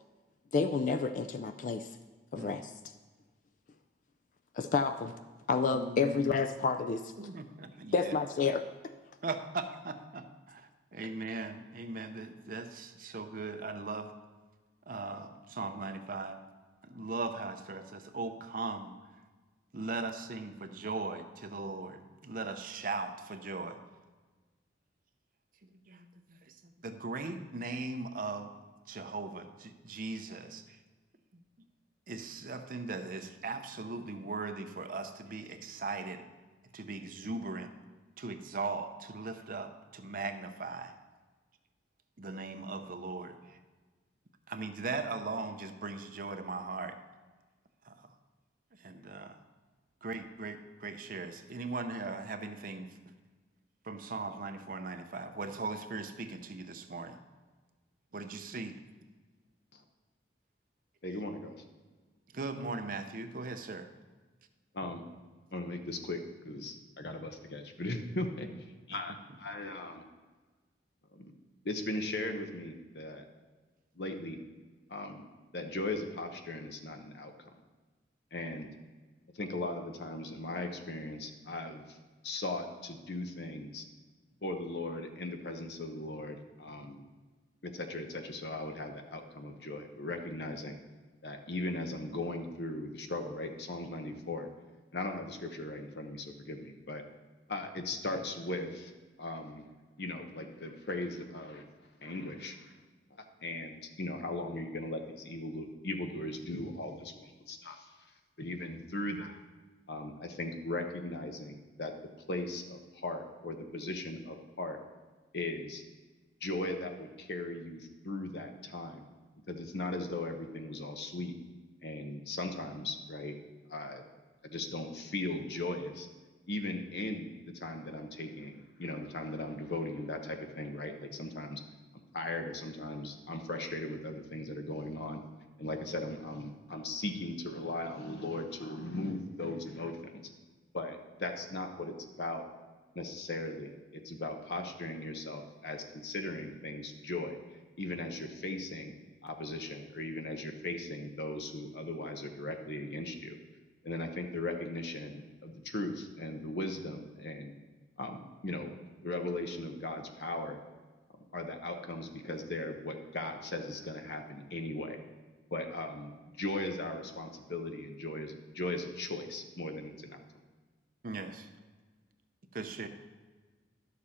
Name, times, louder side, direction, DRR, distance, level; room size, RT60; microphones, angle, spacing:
voice 1, 0.5-1.9 2.3-2.7 4.5-5.1 5.5-7.1 7.9-8.9, left 4 dB, 45° left, 9 dB, 0.3 m, -30 dB
voice 2, 5.7-6.3 7.2-8.2 9.2-14.1 14.9-16.4 16.8-18.9 19.7-23.8 25.7-26.1 26.4-28.5 28.9-30.8 32.1-36.2 36.7-37.7 38.2-40.9 42.2-43.6 44.5-47.0 47.8-48.1 48.8-49.4 50.0-52.9 53.8-57.2 58.1-58.8 62.3-63.9 171.0-171.5 172.5-172.9, right 3 dB, 50° right, 7 dB, 0.7 m, -39 dB
voice 3, 61.0-61.6 64.7-65.1 65.5-66.2 66.4-70.1 71.1-71.3 71.6-73.3 74.0-74.4 74.9-75.3 75.5-77.3 78.3-78.7 79.3-82.0 82.2-83.8 84.4-87.0 87.6-90.8 91.2-94.5 94.9-97.0 97.5-98.9 99.2-99.7 100.0-101.7 102.0-102.7 103.4-107.9 108.4-109.4 109.9-111.9 112.3-114.8 115.3-115.8 116.4-119.0 119.5-121.3 121.8-123.4 123.7-124.0 124.4-126.1 126.5-131.6 132.1-135.2 135.6-140.2 140.7-142.5 142.9-147.4 147.8-148.9 149.2-153.4 153.8-157.5 158.0-158.7 159.0-160.6 161.3-165.0 165.5-166.1 166.4-170.2, left 2 dB, 65° left, 5 dB, 1.0 m, -38 dB
11.5 x 6.8 x 4.2 m, 1.3 s
head